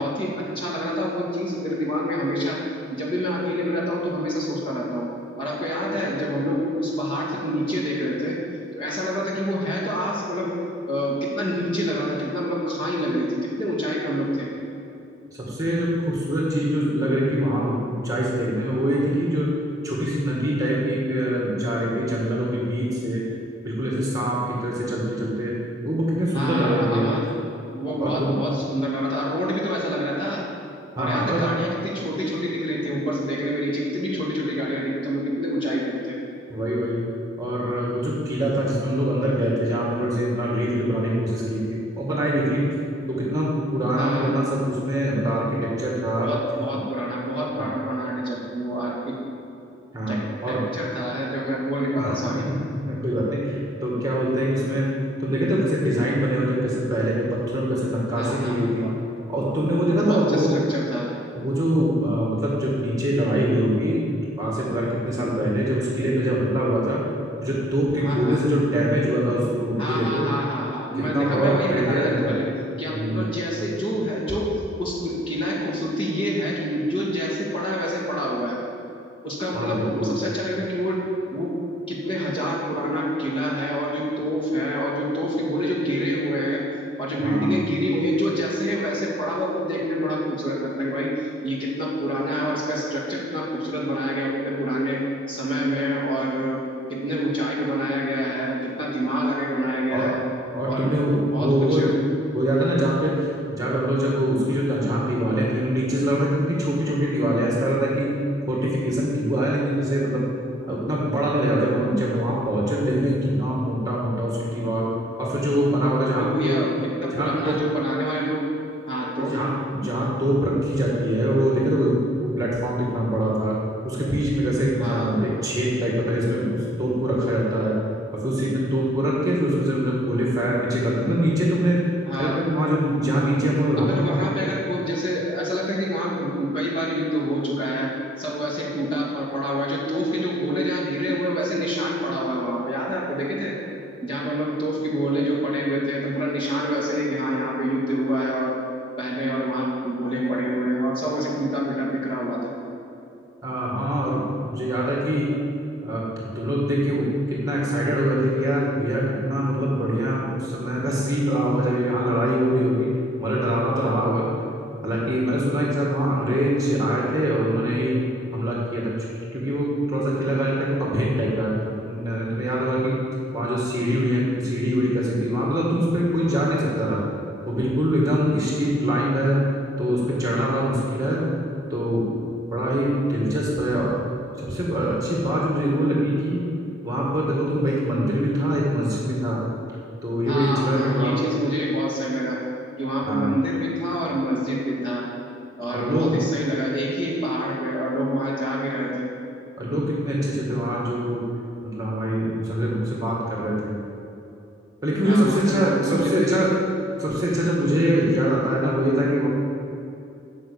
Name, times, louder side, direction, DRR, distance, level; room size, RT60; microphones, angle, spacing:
voice 1, 0.0-2.6 2.9-5.1 5.4-8.4 8.7-10.6 10.9-14.5 26.3-27.3 27.7-30.4 31.0-36.2 43.9-44.3 45.7-45.8 46.1-49.2 50.1-52.5 58.1-58.9 59.5-59.6 60.0-61.1 67.9-68.4 69.8-72.4 72.8-78.6 79.2-81.0 81.3-81.5 81.9-86.6 87.0-96.6 96.9-100.2 100.7-101.0 101.2-102.0 102.5-102.7 110.6-110.8 115.8-118.5 118.9-119.4 124.8-125.2 132.0-132.4 133.8-143.6 144.0-148.6 149.0-152.5 190.2-192.4 192.8-195.1 195.6-199.1 205.0-206.4, equal, 30° left, -5 dB, 2.5 m, -27 dB
voice 2, 15.4-19.5 19.8-23.2 23.6-25.6 25.8-27.1 28.0-28.3 31.0-31.5 36.5-37.0 37.4-42.7 43.1-46.3 47.5-47.7 49.9-50.2 50.4-50.6 52.0-54.8 55.2-58.9 59.3-60.5 61.4-64.1 64.4-67.0 67.4-70.3 71.1-72.3 72.9-73.2 79.5-80.1 87.2-87.5 99.9-100.1 100.5-101.9 102.3-108.1 108.5-110.2 110.7-114.9 115.2-116.6 117.1-117.6 119.2-123.6 123.8-127.8 128.2-131.9 132.2-134.5 153.4-155.3 155.8-157.1 157.4-162.9 163.2-164.3 164.8-168.0 168.3-168.9 169.3-171.5 171.9-173.0 173.3-177.0 177.5-179.4 179.8-181.3 181.7-182.1 182.5-184.0 184.4-186.4 186.8-189.4 190.0-191.1 193.0-193.3 195.7-196.2 199.6-201.3 201.6-203.8 204.8-206.5 207.0-209.3, equal, 20° right, -4 dB, 1.9 m, -23 dB
9.7 x 6.4 x 8.6 m, 2.7 s
head